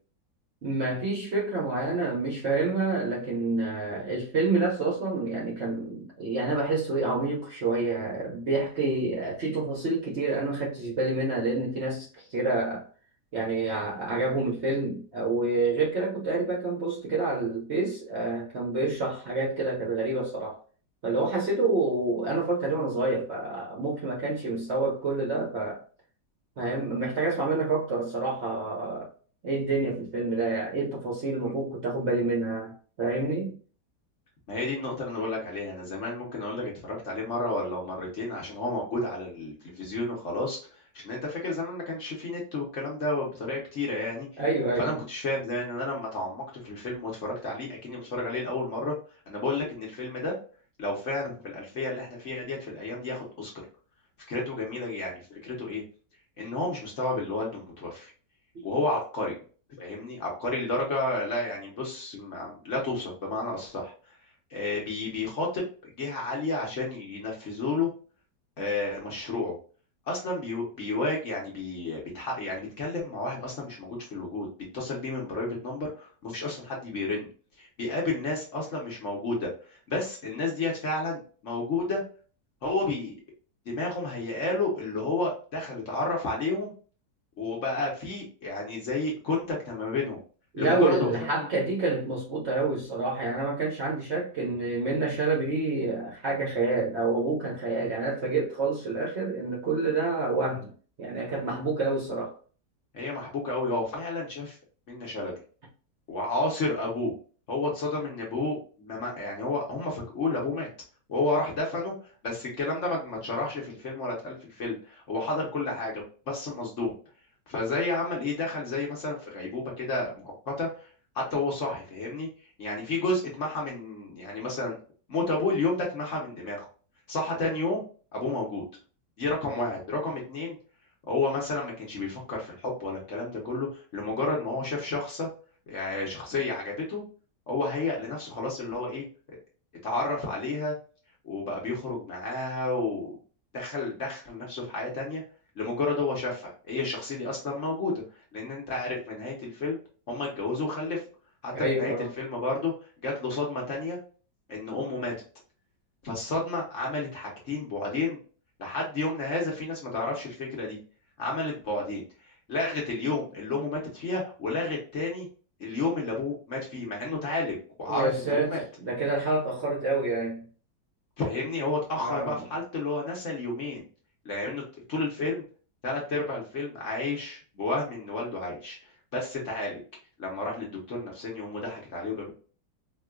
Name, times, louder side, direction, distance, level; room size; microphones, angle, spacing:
voice 1, 0.6-12.9 13.3-20.6 21.0-25.8 26.6-29.1 29.4-33.6 44.4-45.0 58.5-58.7 90.5-100.7 101.0-102.3 151.5-152.1 167.9-170.4 172.0-172.4, right 3 dB, 55° right, 0.8 m, -28 dB
voice 2, 34.5-40.6 40.9-44.3 44.8-48.9 49.3-50.3 50.8-53.5 54.3-55.8 56.4-58.1 58.6-59.3 59.8-64.1 64.5-65.6 66.0-67.9 68.6-69.5 70.1-74.5 74.7-77.3 77.6-79.5 79.9-82.0 82.6-83.1 83.7-86.7 87.4-90.2 90.5-91.5 102.9-104.6 104.9-105.3 106.1-107.1 107.5-110.7 111.1-111.9 112.2-116.9 117.5-120.9 121.1-122.3 122.6-124.8 125.1-126.7 127.1-127.8 128.1-128.6 129.2-130.5 131.1-135.3 135.7-137.0 137.5-139.0 139.8-140.7 141.2-143.2 143.5-145.2 145.6-147.9 148.3-149.8 150.1-151.0 151.4-152.7 153.0-154.0 154.5-155.1 156.0-158.2 158.6-160.8 161.2-162.0 162.5-165.3 165.6-168.6 171.2-173.8 174.2-174.6 174.9-175.4 175.8-178.8 179.1-179.8 180.2-182.3, left 2 dB, 50° left, 1.1 m, -31 dB
4.4 x 2.3 x 2.3 m
omnidirectional pair, 1.9 m